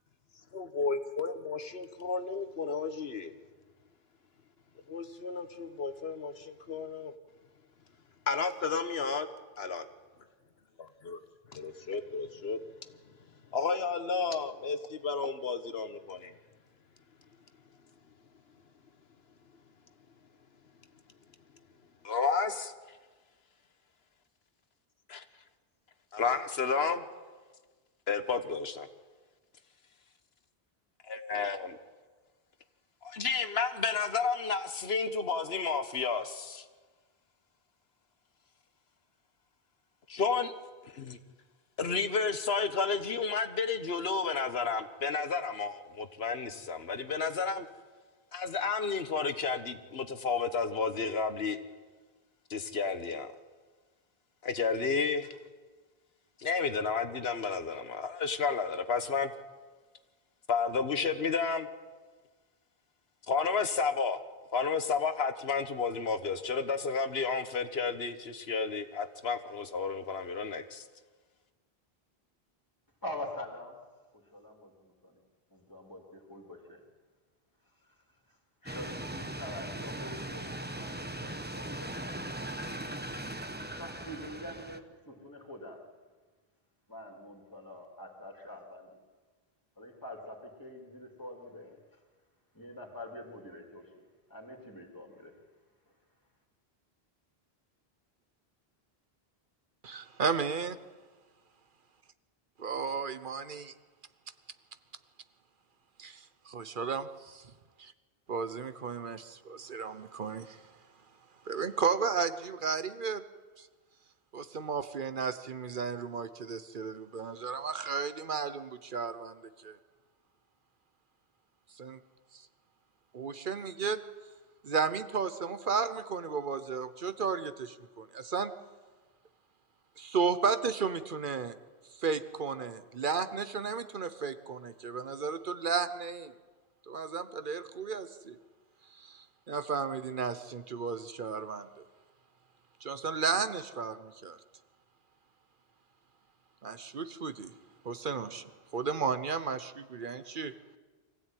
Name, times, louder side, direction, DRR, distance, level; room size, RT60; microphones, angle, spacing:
voice 1, 0.5-3.3 4.9-7.1 8.3-9.3 9.6-9.8 10.8-11.2 11.5-12.6 13.5-16.3 22.0-22.7 26.1-27.0 28.1-28.9 31.1-31.8 33.0-36.6 40.1-40.5 40.9-41.2 41.8-47.7 48.3-51.6 52.5-53.3 54.4-55.3 56.4-59.3 60.5-61.7 63.3-64.2 64.5-70.8, left 5 dB, 80° left, 10 dB, 1.4 m, -31 dB
voice 2, 73.0-73.8 74.1-75.2 75.5-76.8 78.6-82.2 83.8-85.8 86.9-89.0 89.8-91.8 92.5-95.3, left 1 dB, 20° left, 2 dB, 3.3 m, -45 dB
sound 1, 78.7-84.8, right 1 dB, 10° right, 1.1 m, -39 dB
voice 3, 99.8-100.8 102.6-103.7 106.0-107.5 107.8-107.9 108.3-110.7 111.4-113.2 113.6-113.7 114.3-119.8 121.8-122.0 122.3-122.5 123.1-124.0 124.6-128.5 130.0-131.6 132.0-136.3 136.9-138.4 138.9-141.7 142.8-144.4 146.6-147.5 147.8-150.5, right 5 dB, 55° right, 12 dB, 1.0 m, -34 dB
24.0 x 16.0 x 9.2 m, 1.4 s
omnidirectional pair, 1.0 m